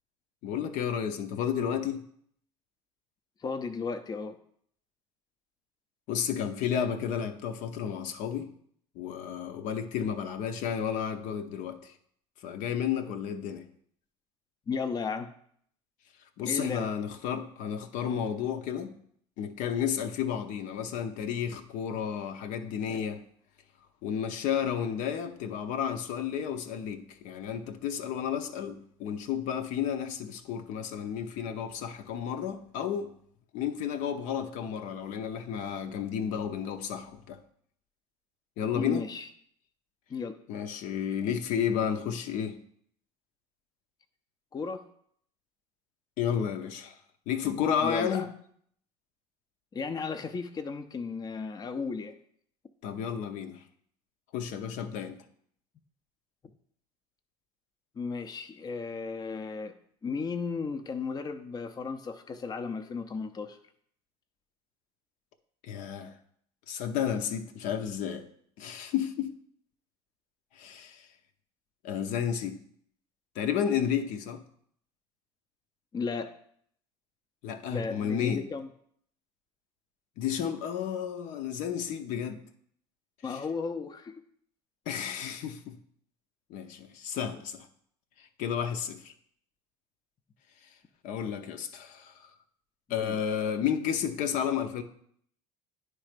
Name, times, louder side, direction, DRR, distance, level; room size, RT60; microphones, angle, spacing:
voice 1, 0.4-2.0 6.1-8.5 8.9-11.9 12.4-13.6 16.4-18.9 19.4-23.2 24.0-33.1 33.5-37.4 38.6-39.0 40.5-42.6 46.2-47.0 47.3-48.3 52.8-53.6 54.3-55.2 65.6-66.1 66.7-68.2 68.6-69.3 70.5-71.1 71.8-72.6 73.3-74.4 77.4-78.4 80.2-82.4 83.3-83.4 84.9-85.8 86.5-87.7 88.2-89.1 91.0-92.3 92.9-94.8, left 8 dB, 65° left, 7 dB, 0.8 m, -32 dB
voice 2, 3.4-4.4 14.7-15.3 16.4-16.9 22.9-23.0 38.7-39.3 40.1-40.4 44.5-44.8 47.8-48.3 49.7-52.1 58.0-59.7 60.0-63.6 75.9-76.3 77.7-78.7 83.2-84.2 92.9-93.2, left 5 dB, 30° left, 6 dB, 0.6 m, -34 dB
9.7 x 3.3 x 5.1 m, 0.65 s
supercardioid pair, 90°, 14 cm